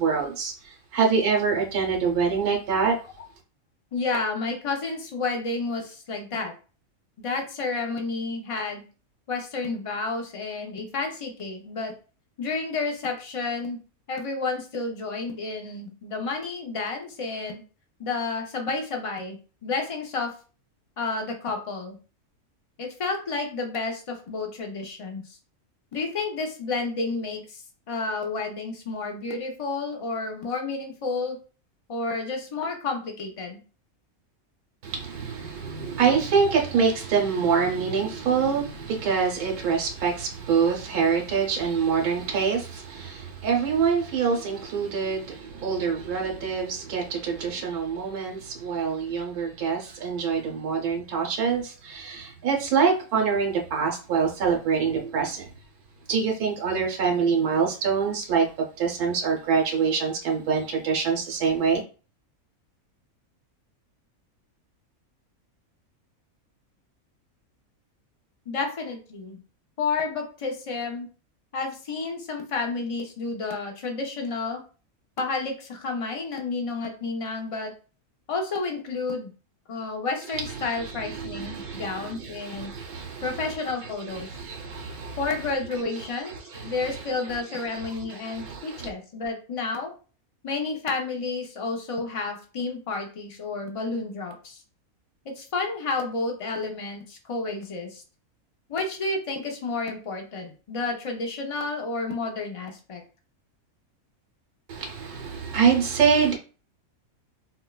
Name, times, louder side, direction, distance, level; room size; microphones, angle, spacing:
voice 1, 0.0-3.0 34.8-55.5 56.1-58.5 58.8-61.8 80.5-83.5 83.8-85.2 86.2-87.1 87.5-88.9 104.7-106.4, right 6 dB, 85° right, 1.3 m, -25 dB
voice 2, 3.9-6.5 7.2-8.8 9.3-11.9 12.4-13.8 14.1-17.6 18.0-19.4 19.6-20.3 21.0-22.0 22.8-25.4 25.9-31.4 31.9-33.6 68.5-69.4 69.8-71.1 71.5-74.6 75.2-77.7 78.3-79.3 79.7-82.7 83.2-84.3 85.2-89.9 90.4-94.6 95.2-98.0 98.7-103.0, left 3 dB, 65° left, 0.3 m, -30 dB
4.3 x 2.2 x 2.3 m
omnidirectional pair, 1.5 m